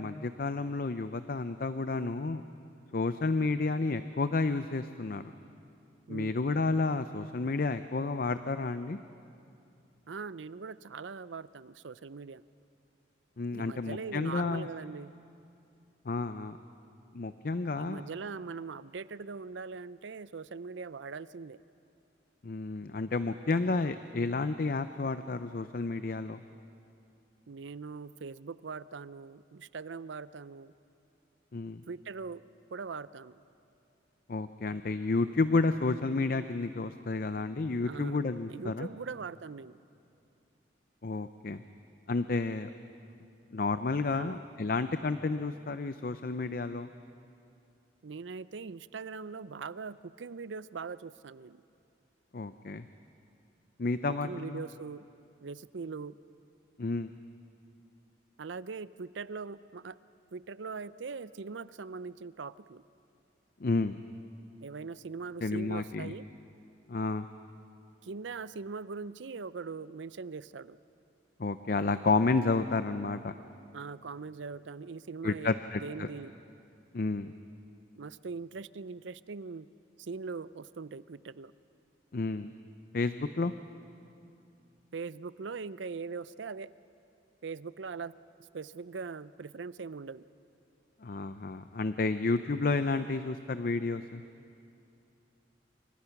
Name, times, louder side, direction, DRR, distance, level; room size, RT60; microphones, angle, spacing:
voice 1, 0.0-2.4 2.9-5.3 6.1-9.0 13.4-14.7 16.1-16.6 17.1-18.0 22.4-26.4 31.5-31.8 34.3-38.9 41.0-41.6 42.1-42.7 43.5-46.9 52.3-52.8 53.8-54.6 56.8-57.1 63.6-64.0 65.4-66.1 66.9-67.2 71.4-73.3 75.2-76.1 76.9-77.3 82.1-82.5 82.9-83.5 91.0-94.2, left 3 dB, 50° left, 11 dB, 0.6 m, -31 dB
voice 2, 6.1-6.4 10.1-12.4 13.5-15.1 17.8-21.6 27.5-30.7 31.9-32.4 32.7-33.3 37.8-38.2 38.5-39.8 44.1-44.4 48.0-51.6 54.1-55.1 55.4-56.2 58.4-60.0 60.3-62.8 64.6-66.2 68.0-70.8 73.7-75.5 75.8-76.3 78.0-79.7 80.0-81.5 84.9-86.7 87.4-88.1 88.5-90.2, right 4 dB, 85° right, 17 dB, 0.6 m, -41 dB
28.0 x 25.0 x 5.9 m, 2.6 s
head